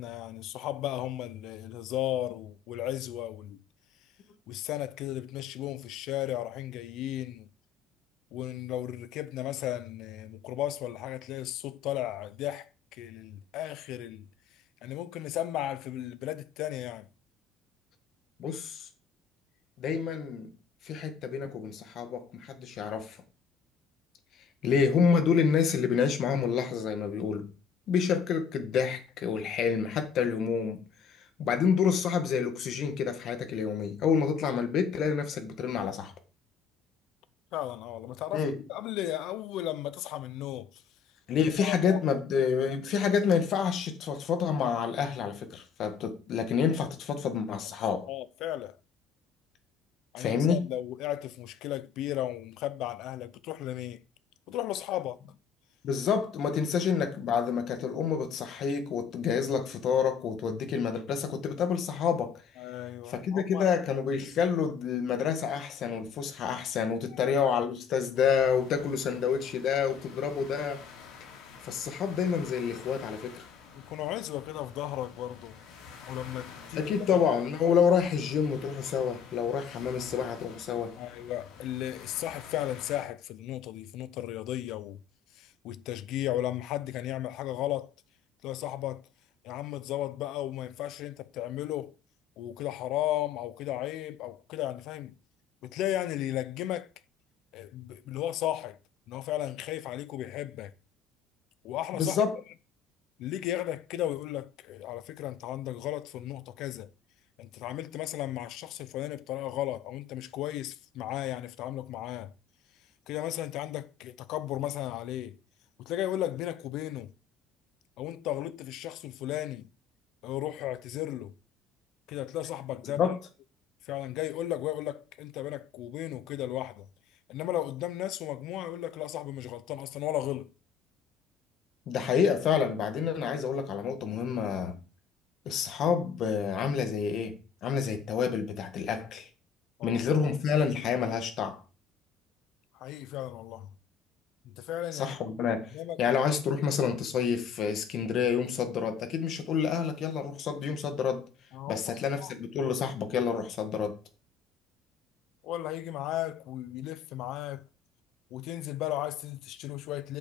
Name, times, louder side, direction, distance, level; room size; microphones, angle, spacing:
voice 1, 0.0-3.6 4.5-7.5 8.3-14.3 14.8-17.1 37.5-40.8 41.6-42.0 48.1-48.8 50.1-54.0 54.5-55.2 56.7-56.8 62.6-63.7 67.1-67.3 69.3-69.4 73.8-75.6 76.1-77.2 81.0-85.0 85.3-87.9 88.4-89.1 89.4-91.9 92.4-95.1 95.6-96.9 97.5-98.8 99.1-100.7 101.6-102.2 103.2-106.9 107.4-112.3 113.1-115.4 115.8-117.1 118.0-119.7 120.2-121.3 122.1-123.1 123.8-126.9 127.3-130.5 139.8-140.2 142.7-143.7 144.4-145.1 145.7-146.0 146.2-146.4 151.5-151.9 152.2-152.3 155.4-157.7 158.3-160.2, left 13 dB, 60° left, 0.7 m, -35 dB
voice 2, 18.4-18.9 19.8-20.5 20.8-23.2 24.6-27.5 27.9-30.8 31.4-36.1 38.3-38.6 41.3-48.1 50.2-50.6 55.8-62.4 63.1-70.8 71.6-73.4 76.7-80.9 101.9-102.3 123.0-123.2 131.9-134.8 135.4-137.3 137.6-139.3 139.8-141.6 144.9-151.3 151.7-154.0, left 6 dB, 45° left, 1.6 m, -28 dB
sound 1, 68.1-83.0, left 5 dB, 85° left, 3.4 m, -49 dB
8.2 x 6.6 x 5.1 m
cardioid pair, 175°, 0 cm